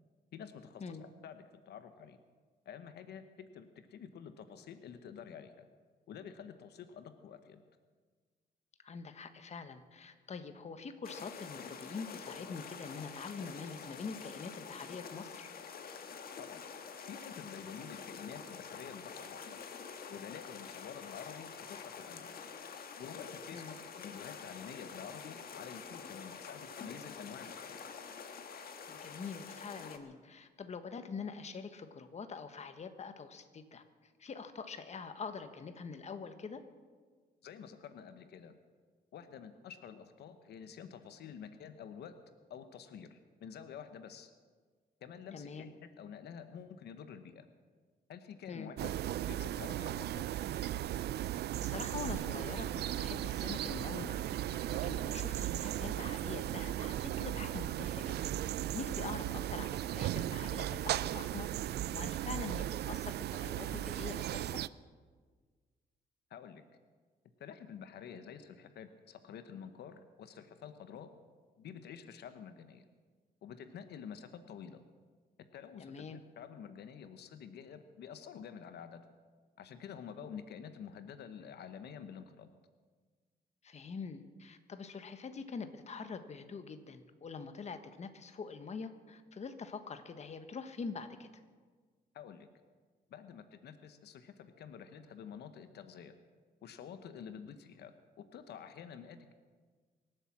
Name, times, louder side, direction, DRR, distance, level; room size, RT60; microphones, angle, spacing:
voice 1, 0.3-2.2 2.6-5.7 6.1-7.6 16.4-16.6 17.1-19.6 20.1-22.4 23.0-23.6 23.9-27.8 37.4-38.6 39.1-42.1 42.5-44.3 45.0-47.5 48.1-49.0 49.3-50.3 66.3-66.6 67.4-71.1 71.6-72.9 73.4-74.8 75.4-79.1 79.6-82.5 92.1-92.5 93.1-96.2 96.6-99.3, left 7 dB, 85° left, 9 dB, 1.0 m, -49 dB
voice 2, 8.8-15.5 23.5-23.8 28.9-33.8 34.2-36.6 45.3-45.7 48.5-48.7 51.5-58.4 58.7-61.5 61.9-64.6 75.8-76.2 83.6-91.3, left 5 dB, 45° left, 9 dB, 1.2 m, -44 dB
sound 1, 11.0-30.0, left 6 dB, 65° left, 1.5 m, -47 dB
sound 2, 48.8-64.7, right 12 dB, 80° right, 0.4 m, -36 dB
24.0 x 8.2 x 7.3 m, 1.5 s
cardioid pair, 110°, 17 cm